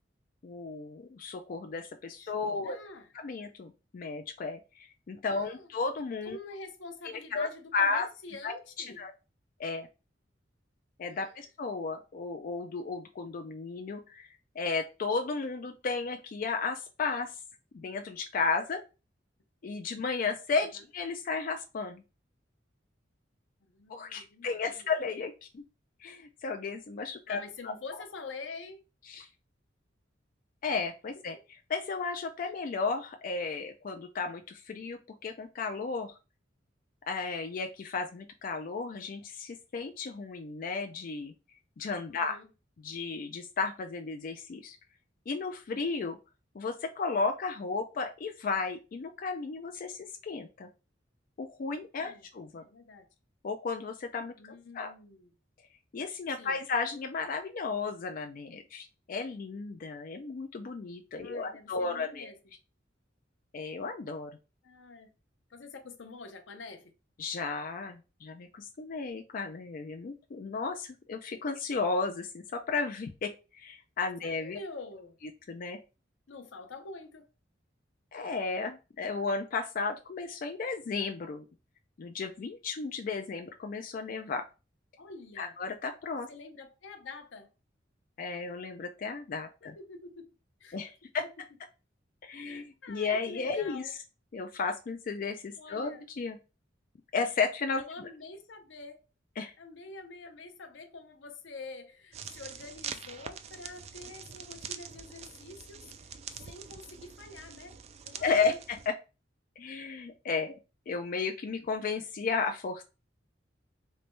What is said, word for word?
o socorro dessa pessoa, Ah. tratamento médico, é. Então Ah, todo então mundo não é tem aquela responsabilidade do parte da comerciante? entidade. É. É da pessoa ou ou do ou do condomínio, eh, todo mundo tem aqui a as pás dentro de casa, e de manhã cedinho Aham. eles saem raspando. Porque Ah, tem essa entendi. lei aqui, se alguém se Ah, machucar mas se não fosse essa lei É, pois é. Mas eu acho até melhor, eh, quando tá muito frio, porque com calor, eh, e aqui faz muito calor, a gente se sente ruim, né, de de andar, Uhum. de de estar fazendo exercício. E no frio, você coloca a roupa e vai, e no caminho você se esquenta. O ruim é a É, é chuva, verdade. ou quando você tá muito cansado. Hum. E assim, a Sim. paisagem é maravilhosa na neve, é linda, é muito bonita, eu Ai, deve ser adoro a lindo neve. mesmo. É, eu adoro. Ah, você se acostumou já com a neve? Já, já me acostumei com a neve, é muito nossa, eu fico ansiosa, assim, só pra ver a neve, é Sério? bonito, né. Não falta muito. É, é o ano passado começou em dezembro, no dia vinte e um de dezembro começou a nevar. Olha, Agora tá você próximo. lembra até a data. É, eu lembro até a data. E Ai, que aí é legal. isso, eu faço esse exercício todo Olha dia, exceto final de Eu semana. amei saber, amei, amei, amei saber como você se organizou pra ter essa rotina de exercícios sem conseguir falhar, né. Eu É. amei. É, eu meio que me convenci a for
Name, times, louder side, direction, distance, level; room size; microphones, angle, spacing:
voice 1, 0.4-2.8 3.2-6.4 7.0-8.1 8.4-8.5 9.0-9.1 9.6-9.9 11.0-14.3 14.6-17.3 17.7-18.8 19.6-22.0 23.9-25.6 26.0-27.7 29.1-29.3 30.6-31.4 31.7-36.2 37.1-41.3 41.8-42.4 42.8-44.8 45.3-46.2 46.5-50.7 51.4-52.6 53.4-54.3 54.7-54.9 55.9-62.3 63.5-64.4 67.2-74.6 75.5-75.8 78.1-81.5 82.0-84.4 85.4-86.3 88.2-89.8 90.7-91.3 92.2-93.9 94.3-96.4 97.1-98.1 99.4-99.5 108.2-108.9 109.6-110.6 110.9-112.8, left 4 dB, 50° left, 0.4 m, -34 dB
voice 2, 2.2-3.1 5.3-5.7 6.2-9.0 11.1-11.4 20.7-20.8 23.7-24.9 27.3-28.8 31.3-31.4 42.1-42.5 52.0-52.3 52.6-53.1 54.4-55.3 56.4-56.6 61.2-62.4 64.6-65.1 65.5-66.9 74.2-75.2 76.3-77.3 85.0-85.6 86.3-87.5 89.6-90.8 92.3-93.9 95.6-96.1 97.8-99.1 99.6-107.8 108.0-108.6, left 3 dB, 85° left, 0.7 m, -47 dB
sound 1, 102.1-108.9, right 7 dB, 35° right, 0.3 m, -45 dB
3.2 x 3.1 x 3.0 m
head